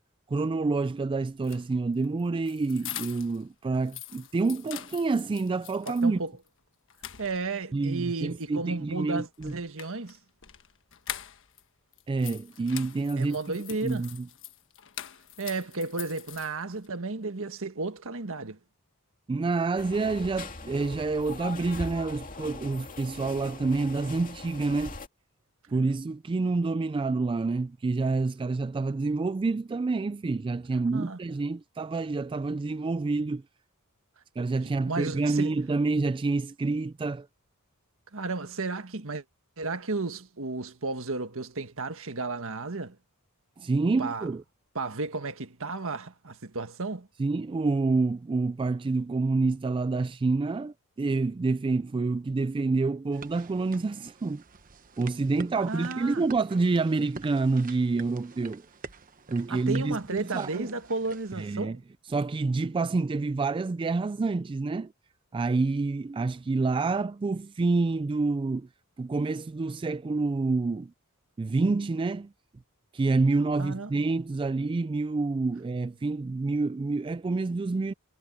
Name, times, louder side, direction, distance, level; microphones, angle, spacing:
voice 1, 0.3-6.2 7.7-9.5 12.1-13.6 13.8-14.3 19.3-25.0 25.7-33.4 34.4-37.3 43.6-44.4 47.2-54.4 55.0-58.6 59.3-60.7 61.4-61.8 62.1-64.9 65.3-68.7 69.0-70.9 71.4-72.3 72.9-77.9, right 3 dB, 20° right, 0.3 m, -28 dB
sound 1, 1.3-3.4 3.7-6.1 6.5-6.6 6.9-7.7 9.3-11.6 11.9-16.9, left 12 dB, 60° left, 1.3 m, -43 dB
voice 2, 5.9-6.3 7.2-10.2 13.2-14.1 15.4-18.6 30.9-31.2 34.9-35.5 38.1-39.2 39.6-43.0 44.0-44.3 44.7-47.1 55.5-56.2 59.5-61.8 73.6-73.9, right 3 dB, 65° right, 1.7 m, -33 dB
sound 2, 19.8-25.1, left 3 dB, 40° left, 2.3 m, -41 dB
sound 3, 53.1-61.5, right 4 dB, 40° right, 1.0 m, -48 dB
head